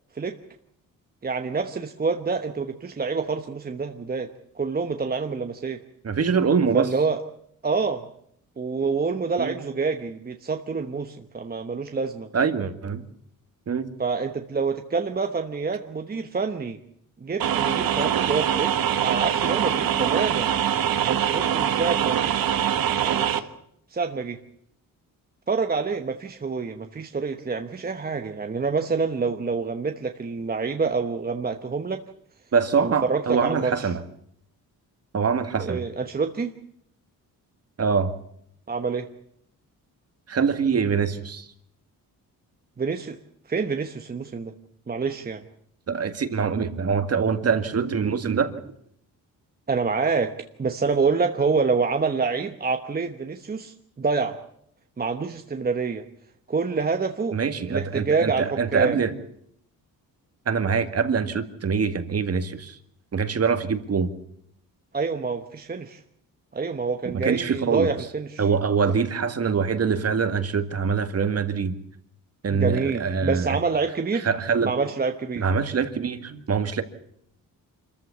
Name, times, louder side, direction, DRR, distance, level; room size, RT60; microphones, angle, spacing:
voice 1, 1.2-4.3 4.5-5.8 6.7-7.2 7.6-8.1 8.6-12.3 14.0-16.8 17.2-20.6 21.0-22.4 23.0-23.5 23.9-24.4 25.5-32.0 32.8-33.9 35.6-36.6 38.7-39.1 42.8-43.2 43.5-44.5 44.9-45.5 49.7-54.4 55.0-56.0 56.5-57.4 57.7-59.0 64.9-66.0 66.5-68.4 68.8-68.9 72.5-74.3 74.6-75.4, right 4 dB, 25° right, 6 dB, 1.1 m, -27 dB
voice 2, 6.0-6.9 9.4-9.5 12.3-13.0 13.7-13.9 32.5-34.0 35.1-35.8 37.8-38.1 40.3-41.5 45.9-48.6 57.3-59.1 60.5-62.8 63.1-64.1 67.1-67.9 68.4-71.8 72.4-73.6 74.2-74.7 75.4-76.8, right 6 dB, 45° right, 10 dB, 2.0 m, -24 dB
sound 1, 17.4-23.4, right 10 dB, 75° right, 1.5 m, -23 dB
26.5 x 14.5 x 8.5 m, 0.71 s
cardioid pair, 130°, 35 cm